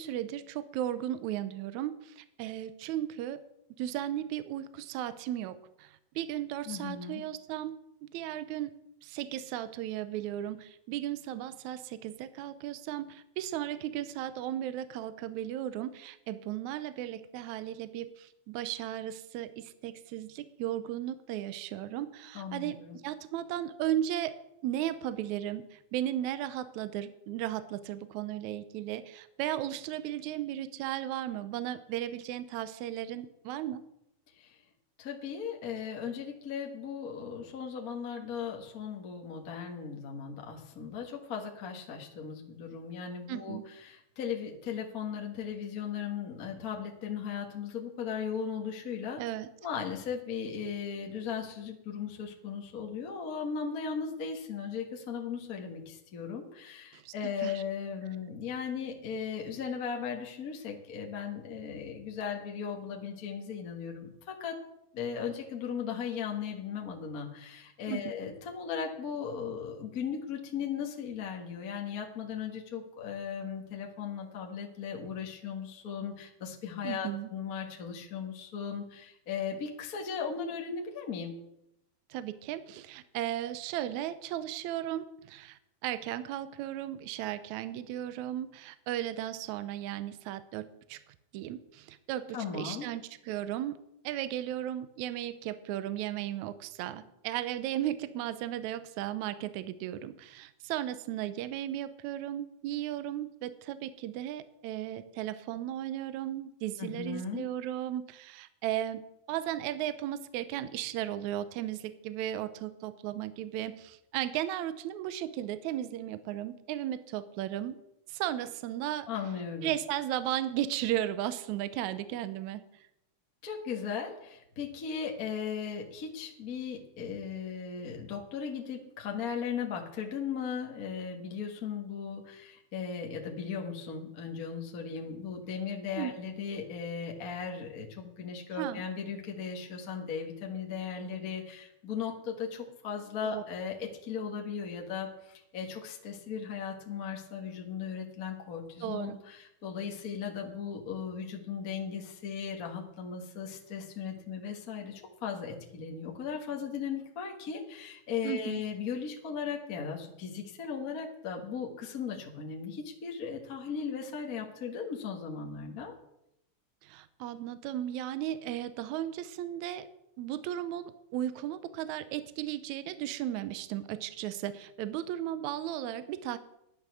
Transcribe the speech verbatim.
Süredir çok yorgun uyanıyorum. Eee, çünkü düzenli bir uyku saatim yok. Bir gün dört Hı saat hı. uyuyorsam diğer gün sekiz saat uyuyabiliyorum. Bir gün sabah saat sekizde kalkıyorsam bir sonraki gün saat on birde kalkabiliyorum. E, bunlarla birlikte hâliyle bir baş ağrısı, isteksizlik, yorgunluk da yaşıyorum. Hani, Anladım. yatmadan önce ne yapabilirim? Beni ne rahatladır rahatlatır bu konuyla ilgili veya oluşturabileceğim bir ritüel var mı? Bana verebileceğin tavsiyelerin var mı? Tabii, eee, öncelikle bu, uuu, son zamanlarda, son bu modern zamanda aslında çok fazla karşılaştığımız bir durum. Yani, Hı hı. bu televi telefonların, televizyonların, eee, tabletlerin hayatımızda bu kadar yoğun oluşuyla Evet. maalesef bir, eee, düzensizlik durumu söz konusu oluyor. O anlamda yalnız değilsin. Öncelikle sana bunu söylemek istiyorum. Süper. Emm, yani, eee, üzerine beraber düşünürsek, eee, ben, eee, güzel bir yol bulabileceğimize inanıyorum. Fakat, eee, öncelikle durumu daha iyi anlayabilmem adına, Hı hı. eee, tam olarak bu, uuu, günlük rutinin nasıl ilerliyor? Yani, yatmadan önce çok, emm, telefonla, tabletle uğraşıyor musun? Nasıl bir Hı hı. hayatın var? Çalışıyor musun? Eee, bir kısaca onları öğrenebilir miyim? Tabii ki. Eee, şöyle, çalışıyorum, erken kalkıyorum, işe erken gidiyorum. Öğleden sonra, yani, saat dört buçuk diyeyim. dört buçukta işten Tamam. çıkıyorum. Eve geliyorum, yemek yapıyorum, yemeğim yoksa. Eğer evde yemeklik malzeme de yoksa markete gidiyorum. Sonrasında yemeğimi yapıyorum, yiyorum ve tabii ki de, eee, telefonla oynuyorum, Hı diziler hı. izliyorum. Eee, bazen evde yapılması gereken işler oluyor. Temizlik gibi, ortalık toplama gibi. Eee, genel rutinim bu şekilde. Temizliğimi yaparım, evimi toplarım. Sonrasında Anlıyorum. bireysel zaman geçiriyorum aslında kendi kendime. Çok güzel. Peki, eee, hiç bir, eee, doktora gidip kan değerlerine baktırdın mı? Eee, biliyorsun bu, eee, ya da biliyor musun? Önce onu sorayım. Bu demir Hıı. değerleri, eee, eğer, eee, çok güneş Ha. görmeyen bir ülkede yaşıyorsan D vitamini değerleri bu noktada çok fazla, Doğru. eee, etkili olabiliyor ya da, eee, çok stresli bir hayatın varsa vücudunda üretilen Doğru. kortizol dolayısıyla da bu, uuu, vücudun dengesi, rahatlaması, stres yönetimi vs. çok fazla etkileniyor. O kadar fazla dinamik var ki, Hı hı. eee, biyolojik olarak da ya da s fiziksel olarak da bu kısım da çok önemli. Hiçbir, eee, tahlil vs. yaptırdın mı son zamanlarda? Anladım. Yani, eee, daha öncesinde bu durumun uykumu bu kadar etkileyeceğini düşünmemiştim açıkçası ve bu duruma bağlı olarak bir tak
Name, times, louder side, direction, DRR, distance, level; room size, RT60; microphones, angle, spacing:
voice 1, 0.0-3.4 3.8-8.7 9.0-24.4 24.6-33.8 43.3-43.6 49.2-49.5 56.9-57.1 57.4-57.6 67.9-68.0 76.8-77.3 82.1-91.0 91.3-93.8 94.0-109.0 109.3-117.8 118.1-119.1 119.6-122.6 136.0-136.1 138.6-138.8 143.2-143.4 148.8-149.2 158.2-158.6 166.8-169.9 170.2-176.4, right 12 dB, 75° right, 13 dB, 1.9 m, -35 dB
voice 2, 6.6-7.2 22.3-23.0 34.4-34.6 35.0-49.2 49.6-64.6 64.9-81.3 92.3-92.9 106.8-107.5 119.1-119.7 123.4-165.9, left 6 dB, 40° left, 1 dB, 1.4 m, -37 dB
10.5 x 10.0 x 6.3 m, 0.82 s
omnidirectional pair, 3.6 m